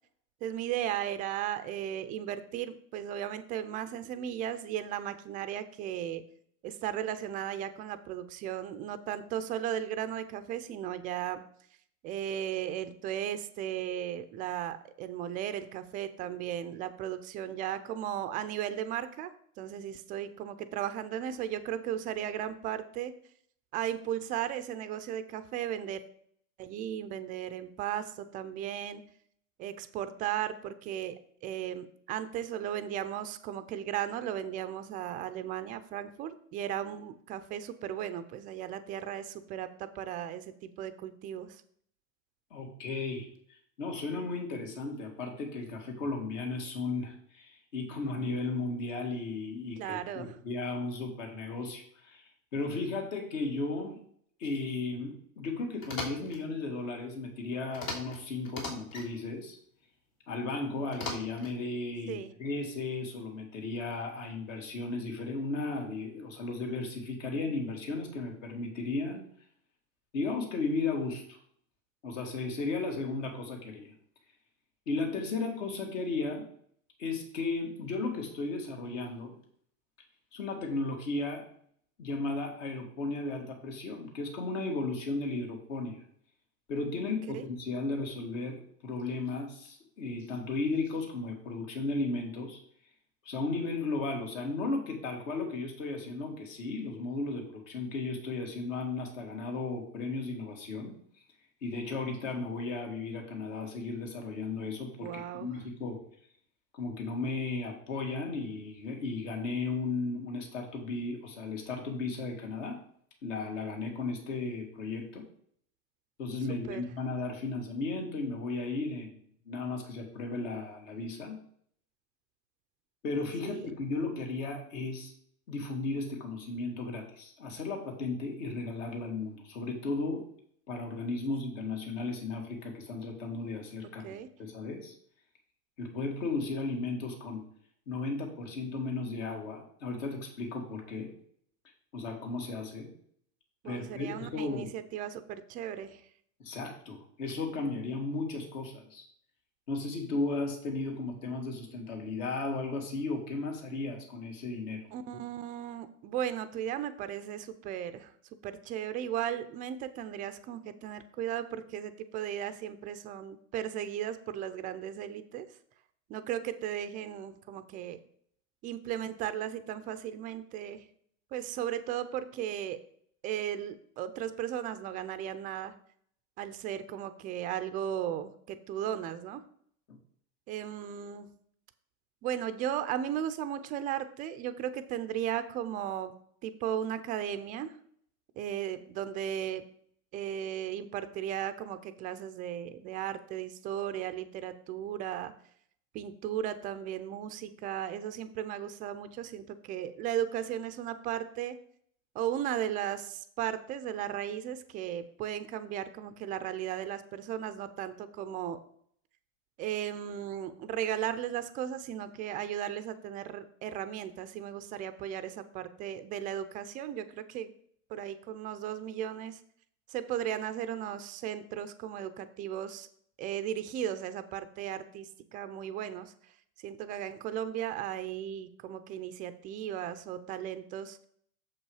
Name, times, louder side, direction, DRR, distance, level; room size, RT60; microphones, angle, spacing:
voice 1, 0.4-6.2 6.6-11.4 12.0-19.3 19.6-23.1 23.7-26.0 26.6-29.0 29.6-31.2 31.4-41.6 49.8-50.4 62.1-62.3 87.3-87.4 105.0-105.6 116.7-116.8 123.4-123.7 134.0-134.3 143.6-146.0 154.9-158.1 158.4-165.5 166.1-168.0 168.6-170.8 171.3-172.8 173.2-175.7 176.4-179.4 180.5-181.3 182.2-186.1 186.4-187.7 188.4-189.6 190.1-195.3 195.9-201.6 202.1-208.6 209.6-217.5 217.9-219.4 219.9-222.9 223.2-226.1 226.6-231.0, right 10 dB, 25° right, 11 dB, 0.3 m, -36 dB
voice 2, 42.5-52.2 52.5-54.0 54.4-59.6 60.3-69.2 70.1-71.4 72.0-73.9 74.9-76.5 77.0-79.4 80.3-81.5 82.0-86.0 86.7-92.6 93.2-100.9 101.6-106.0 106.7-112.8 113.2-115.2 116.2-119.1 119.5-121.4 123.0-125.1 125.5-130.2 130.7-134.9 135.8-137.4 137.9-141.1 141.9-142.9 143.6-144.7 146.4-149.1 149.7-154.9 179.9-180.0, left 3 dB, 65° left, 2 dB, 2.4 m, -35 dB
sound 1, 55.8-56.4 57.7-58.2 58.4-59.1 60.9-61.6, left 3 dB, 85° left, 3.1 m, -38 dB
6.9 x 5.4 x 4.8 m, 0.62 s
hypercardioid pair, 120°, 41 cm